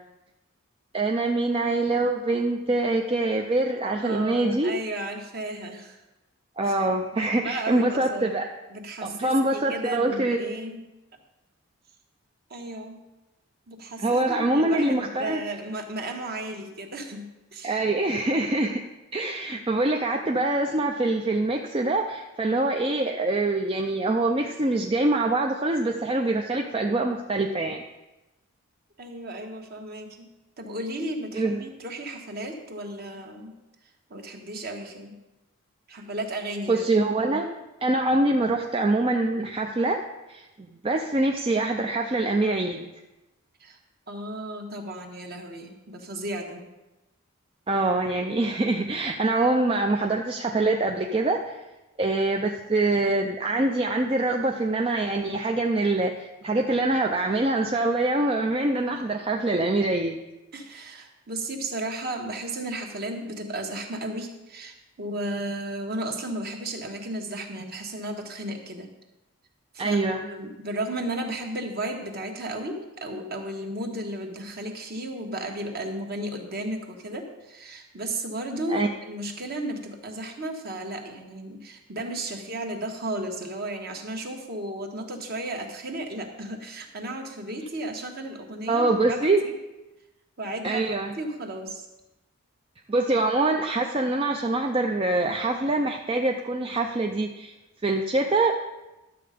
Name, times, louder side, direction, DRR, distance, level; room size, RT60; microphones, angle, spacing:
voice 1, 0.9-4.7 6.6-8.5 9.0-10.4 14.0-15.4 17.6-18.8 19.1-27.8 31.3-31.6 36.7-37.5 37.8-40.0 40.3-42.9 47.7-51.6 52.0-60.2 69.8-70.2 78.7-78.9 88.7-89.4 90.6-91.1 92.9-97.5 97.8-98.5, right 2 dB, 25° right, 3 dB, 0.5 m, -24 dB
voice 2, 4.0-6.0 6.6-6.8 7.1-8.4 8.7-10.8 12.5-13.0 13.7-17.8 29.0-30.3 30.6-33.5 34.1-35.2 35.9-36.8 43.6-43.8 44.1-46.6 60.5-68.9 69.7-70.0 70.3-89.2 89.4-89.6 90.4-90.9 91.2-91.8, right 1 dB, 45° right, 3 dB, 1.4 m, -34 dB
12.0 x 7.6 x 5.1 m, 1.0 s
head